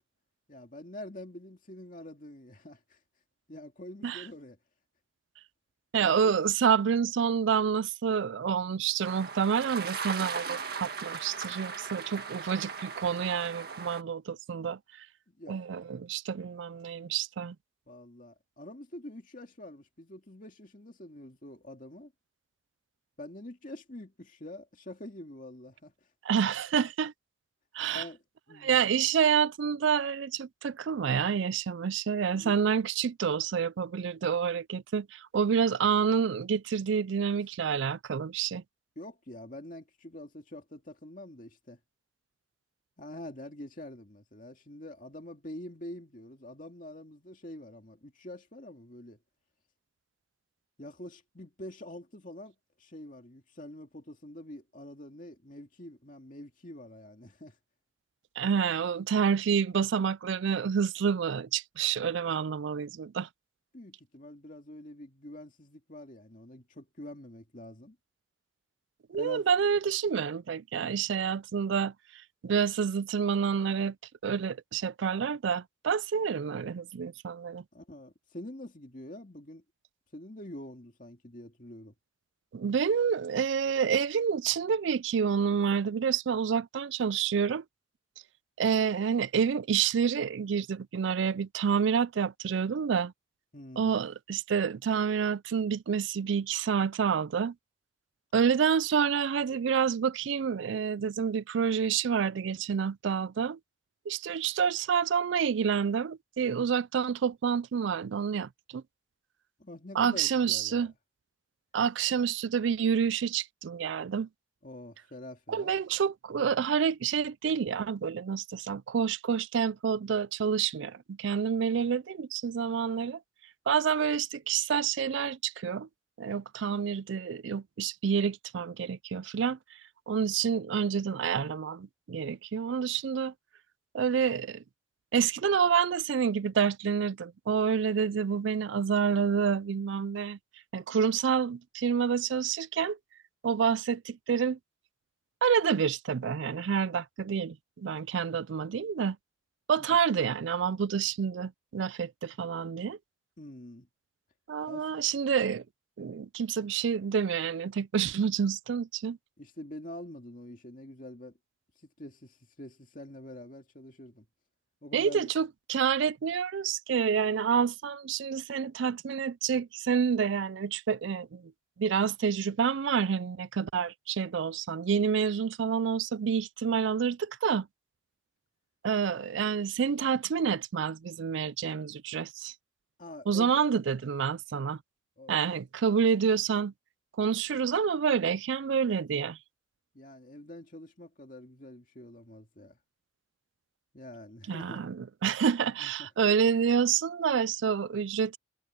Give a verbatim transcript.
Ya ben nereden bileyim senin aradığın ya. Ya koymuşlar oraya. Ya, o sabrın son damlası olmuştur muhtemelen de sana öyle patlamıştır. Yoksa çok ufacık bir konu yani kumanda odasında. Ee, Yok ya. işte bilmem neymiş de. Vallahi aramızda da üç yaş varmış. Biz otuz beş yaşında sanıyoruz o adamı. Benden üç yaş büyükmüş ya. Şaka gibi vallahi. Ha, Ya iş hayatında öyle çok takılma ya yaşamaşa. Yani senden küçük de olsa yapabilirdi o hareketi. O biraz anın getirdiği dinamikle alakalı bir şey. yok ya benden küçük olsa çok da takılmam da işte. Ha ha der geçerdim mesela. Şimdi adama beyim beyim diyoruz. Adamla aramızda şey var ama üç yaş var ama böyle yaklaşık bir beş altı falan şey var. Yükselme potasında bir arada ne mevki ben mevki var yani. Ha, o terfi basamaklarını hızlı mı çıkmış öyle mi anlamalıyız burada? Büyük ihtimal biraz öyle bir güvensizlik var yani. Ona çok güvenmemek lazım. Ya Biraz ben öyle düşünmüyorum pek ya. İş hayatında biraz hızlı tırmananlar hep öyle şey yaparlar da ben severim öyle hızlı insanları. aha, senin nasıl gidiyor ya? Bugün senin de yoğundu sanki diye hatırlıyorum. Benim e, evin içinde bir iki yoğunluğum vardı. Biliyorsun ben uzaktan çalışıyorum. E, hani evin işleri girdi bugün araya bir tamirat yaptırıyordum da. O Hmm. işte tamiratın bitmesi bir iki saati aldı. Öğleden sonra hadi biraz bakayım e, dedim bir proje işi vardı geçen hafta aldı. İşte üç dört saat onunla ilgilendim. Bir uzaktan toplantım vardı onu yaptım. Ah ne kadar güzel Akşamüstü, ya. akşamüstü de bir yürüyüşe çıktım geldim. Oh ferah ferah. Ben çok hareket şey değil ya böyle nasıl desem koş koş tempoda çalışmıyorum. Kendim belirlediğim için zamanları. Bazen böyle işte kişisel şeyler çıkıyor. E, Yok tamirdi, yok işte bir yere gitmem gerekiyor filan. Onun için önceden ayarlamam gerekiyor. Onun dışında öyle eskiden ama ben de senin gibi dertlenirdim. O öyle dedi, bu beni azarladı bilmem ne. Yani kurumsal firmada çalışırken o bahsettiklerin arada bir tabii yani her dakika değil. Ben kendi adıma diyeyim de Ya, batardı yani ama bu da şimdi laf etti falan diye. hmm. As Ama şimdi e, kimse bir şey demiyor yani tek başıma çalıştığım için. işte beni almadın o işe. Ne güzel ben stressiz stressiz seninle beraber çalışırdım. O İyi kadar de çok kâr etmiyoruz ki yani alsam şimdi seni tatmin edecek senin de yani üç, be- e, biraz tecrüben var hani ne kadar şey de olsan yeni mezun falan olsa bir ihtimal alırdık da e, yani seni tatmin etmez bizim vereceğimiz ücret. aa, O et zaman da dedim ben sana. o Yani kabul ediyorsan konuşuruz ama böyleyken böyle diye. yani evden çalışmak kadar güzel bir şey olamaz ya. Yani Yani öyle diyorsun da işte o ücret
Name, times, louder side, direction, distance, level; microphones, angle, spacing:
voice 1, 0.5-3.0 3.5-4.6 6.0-6.3 15.4-15.7 17.9-22.1 23.2-26.1 27.9-28.2 28.5-28.9 32.3-32.6 39.0-41.8 43.0-49.2 50.8-57.6 63.7-68.0 69.1-69.5 77.7-79.6 80.1-81.9 93.5-94.0 109.6-110.9 112.1-112.2 114.6-115.7 140.9-141.0 149.9-150.0 153.4-153.9 154.6-154.9 159.4-161.3 161.8-164.3 164.8-165.3 183.0-183.6 185.2-185.4 189.9-192.8 193.9-194.8 195.8-196.1, left 1 dB, 40° left, 2.4 m, -46 dB
voice 2, 5.9-14.8 15.5-17.6 26.2-27.1 27.7-28.0 28.6-38.6 58.4-63.3 69.1-71.9 72.4-74.0 74.2-77.6 82.5-87.6 88.6-93.1 93.8-97.5 98.3-103.6 104.1-108.8 110.0-110.9 111.7-114.3 115.5-123.2 123.7-125.9 126.2-129.6 130.1-133.3 133.9-134.6 135.1-140.4 140.7-143.0 143.4-144.6 145.4-149.2 149.7-153.0 154.5-155.6 156.0-159.2 164.9-171.5 171.8-177.7 178.8-182.5 183.3-184.8 185.3-186.7 187.2-189.4 194.5-198.4, right 7 dB, 70° right, 0.4 m, -28 dB
sound 1, 9.0-14.0, right 5 dB, 50° right, 2.0 m, -38 dB
head